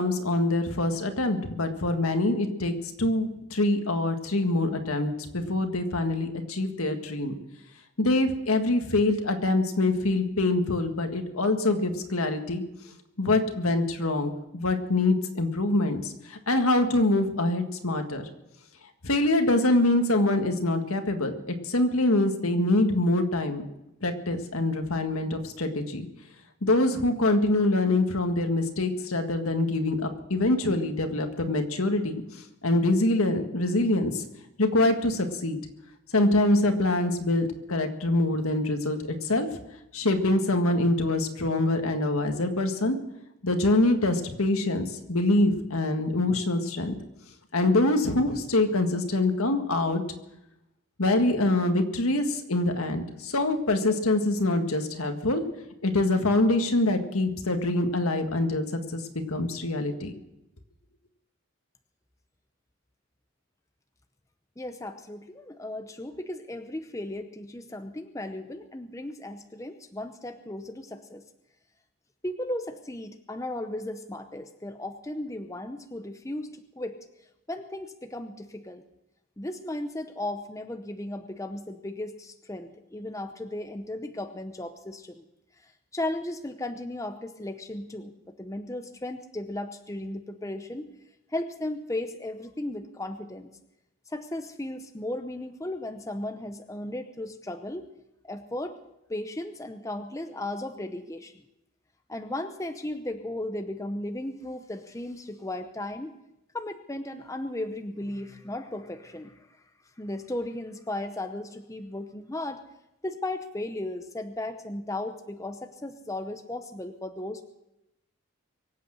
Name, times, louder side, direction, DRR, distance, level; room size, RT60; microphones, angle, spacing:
voice 1, 0.0-2.7 3.0-7.3 8.0-12.6 13.2-18.3 19.0-23.6 24.0-26.1 26.6-32.2 32.6-34.2 34.6-35.6 36.1-39.5 39.9-43.0 43.4-47.0 47.5-50.0 51.0-55.4 55.8-59.0 59.3-60.1, left 2 dB, 75° left, 6 dB, 1.8 m, -25 dB
voice 2, 64.6-71.2 72.2-77.0 77.5-78.8 79.4-85.2 85.6-90.9 91.3-93.5 94.1-97.9 98.2-98.8 99.1-101.3 102.1-106.1 106.5-109.4 110.0-112.6 113.0-117.4, left 1 dB, 15° left, 7 dB, 0.7 m, -35 dB
24.0 x 8.4 x 6.4 m, 0.90 s
head